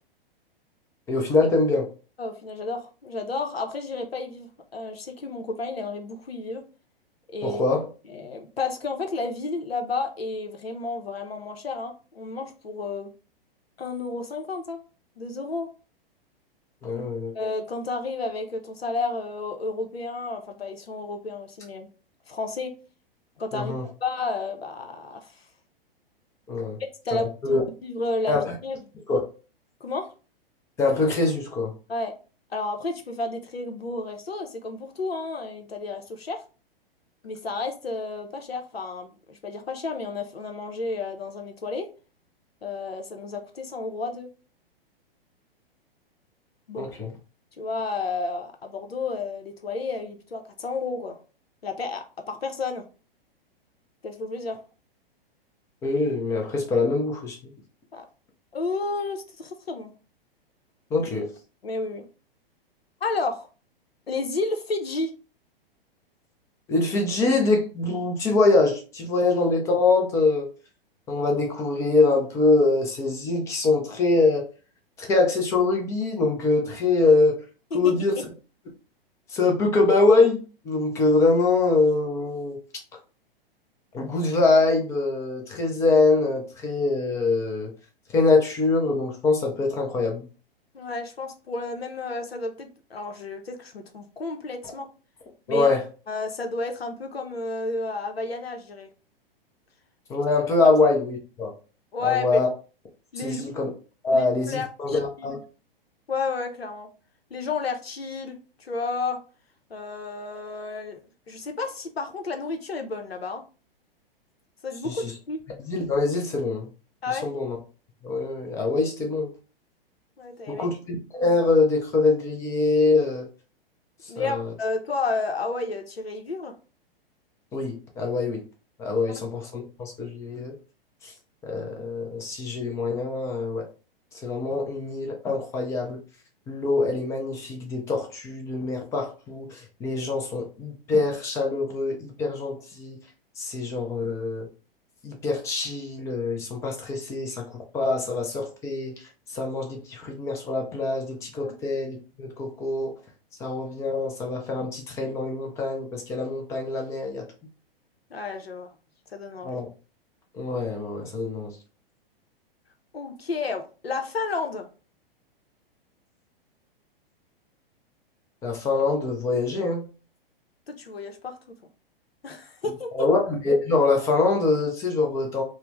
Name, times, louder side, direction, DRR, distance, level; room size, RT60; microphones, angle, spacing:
voice 1, 1.1-1.9 7.4-7.8 16.8-17.3 23.5-23.9 26.5-26.8 27.1-27.6 28.3-28.5 29.1-29.2 30.8-31.7 46.8-47.1 55.8-57.5 60.9-61.3 66.7-70.5 71.1-74.5 75.0-77.4 77.7-78.2 79.3-82.6 83.9-87.7 88.1-90.2 95.5-95.8 100.1-101.5 102.0-102.5 103.2-103.7 104.0-105.4 114.8-115.1 115.6-116.7 117.1-117.6 118.0-119.3 120.5-123.3 124.2-124.5 127.5-128.4 128.8-130.5 131.0-131.1 131.4-133.7 134.2-136.0 136.5-143.0 143.4-144.5 145.0-148.9 149.3-152.9 153.4-157.3 159.4-159.7 160.3-161.5 168.4-169.9 172.9-175.4, left 3 dB, 10° left, 2 dB, 0.4 m, -24 dB
voice 2, 2.2-6.6 7.3-7.6 8.1-13.1 13.8-14.8 15.2-15.7 16.9-17.0 17.3-21.9 22.3-22.7 23.4-25.3 27.0-28.8 29.8-30.1 31.9-32.1 32.5-36.4 37.2-41.9 42.6-44.3 46.7-46.9 47.6-51.2 51.6-52.8 54.0-54.6 57.9-58.0 58.5-59.9 61.6-62.0 63.0-63.5 64.1-65.1 77.7-78.0 90.7-94.9 95.5-95.7 96.1-98.9 101.9-102.4 103.1-103.6 104.1-105.4 106.1-106.9 107.3-109.2 109.7-111.0 111.3-113.4 114.6-115.4 117.0-117.2 120.2-120.7 124.1-126.5 129.1-129.2 151.4-151.5 158.1-158.7 159.1-159.6 162.9-164.7 170.7-171.4 172.2-173.1, left 3 dB, 80° left, 5 dB, 0.7 m, -31 dB
3.2 x 2.1 x 2.9 m, 0.35 s
figure-of-eight pair, 110°, 30 cm